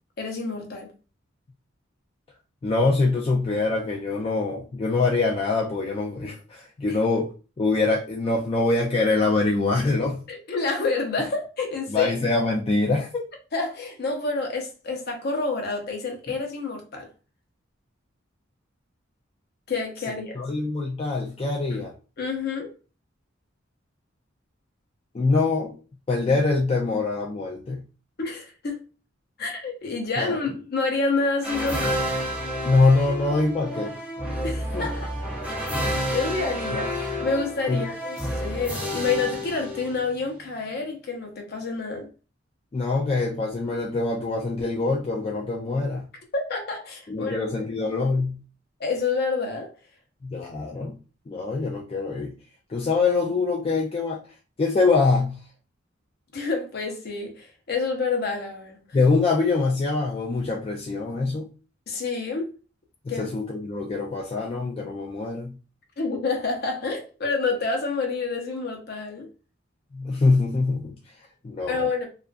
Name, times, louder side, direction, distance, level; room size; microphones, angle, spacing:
voice 1, 0.2-0.9 6.9-7.0 10.3-12.1 13.5-17.1 19.7-20.4 21.7-21.8 22.2-22.7 28.2-28.8 29.4-32.0 34.4-35.1 35.7-42.1 46.3-47.4 48.8-49.7 56.3-58.8 61.9-62.5 63.1-63.3 66.0-69.3 71.7-72.1, left 4 dB, 55° left, 0.7 m, -28 dB
voice 2, 2.6-7.3 7.6-10.2 11.9-13.2 20.4-21.9 25.1-25.7 26.1-27.8 30.2-30.4 32.6-34.0 34.7-34.9 35.5-35.6 37.7-37.8 42.7-46.0 47.1-48.4 50.2-51.0 51.3-52.3 52.7-54.2 54.6-55.4 58.9-61.5 63.1-65.5 69.9-70.9 71.4-71.9, left 3 dB, 30° left, 0.3 m, -24 dB
sound 1, 31.4-40.3, equal, 10° right, 0.6 m, -30 dB
2.4 x 2.4 x 2.2 m
head